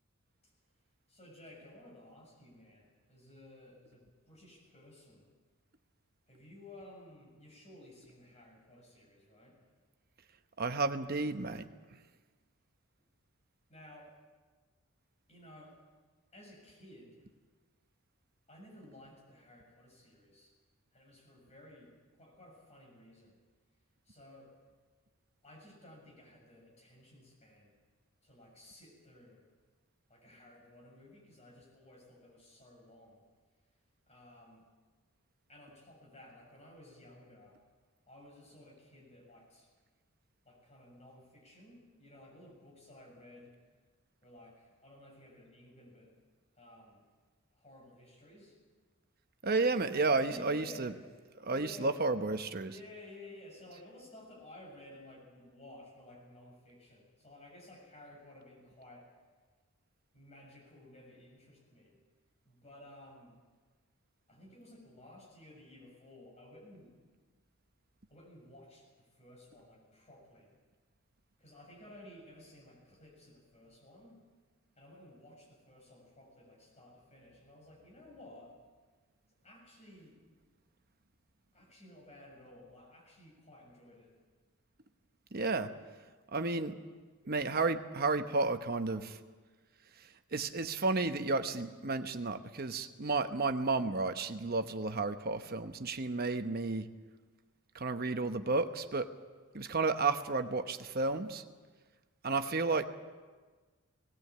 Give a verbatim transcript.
So Jake, I wanted to ask you, man, as a, as a British person, have you, um, you've surely seen the Harry Potter series, right? I have indeed, mate. Now, you know, as a kid, I never liked the Harry Potter series, and it was for a very, quite, quite a funny reason. So, I just don't think I had the attention span to like sit through like a Harry Potter movie, because I just always thought that was so long. Um, and on top of that, like when I was younger, I was the sort of kid that liked like kind of non-fiction. You know, like all the books that I read were like, I don't know if you ever read England, but um, Horrible Histories. Oh yeah, mate. Yeah, I used, I used to, I used to love Horrible Histories. Yeah, yeah, yeah. So like all the stuff that I read and like watched were like non-fiction. So like, I guess like Harry Potter being quite magical never interested me. But um, I think it was like last year or the year before, I went and I went and watched the first one like properly. Because I think I'd only ever seen like clips of the first one, and I went and watched the first one properly, like start to finish, and I was like, you know what? It's actually actually not bad at all. Like actually quite enjoyed it. Yeah. I mean, mate, Harry Harry Potter kind of, It's it's funny that you actually mentioned that, because my, my mum, right, she loves all the Harry Potter films, and she made me kind of read all the books, but it was kind of after I'd watched the films, and I feel like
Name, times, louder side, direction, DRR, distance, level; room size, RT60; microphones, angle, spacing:
voice 1, 1.1-5.3 6.3-9.6 13.7-14.1 15.3-15.8 16.3-17.2 18.5-20.5 20.9-21.9 22.2-23.4 24.1-24.5 25.4-27.7 28.2-29.4 30.1-33.2 34.1-34.7 35.5-37.6 38.1-39.7 40.4-43.5 44.2-46.1 46.6-47.0 47.5-48.6 50.2-52.1 52.6-59.1 60.1-62.0 62.4-63.4 64.3-66.9 68.1-70.5 71.4-74.2 74.8-78.5 79.4-80.1 81.5-84.1, left 1 dB, 30° left, -2 dB, 7.0 m, -55 dB
voice 2, 10.6-11.7 49.4-50.9 51.5-52.7 85.3-85.7 86.3-86.8 87.3-89.2 90.3-96.9 97.7-99.1 99.5-101.4 102.2-102.9, right 3 dB, 45° right, 9 dB, 0.9 m, -32 dB
19.0 x 17.0 x 8.5 m, 1.4 s
head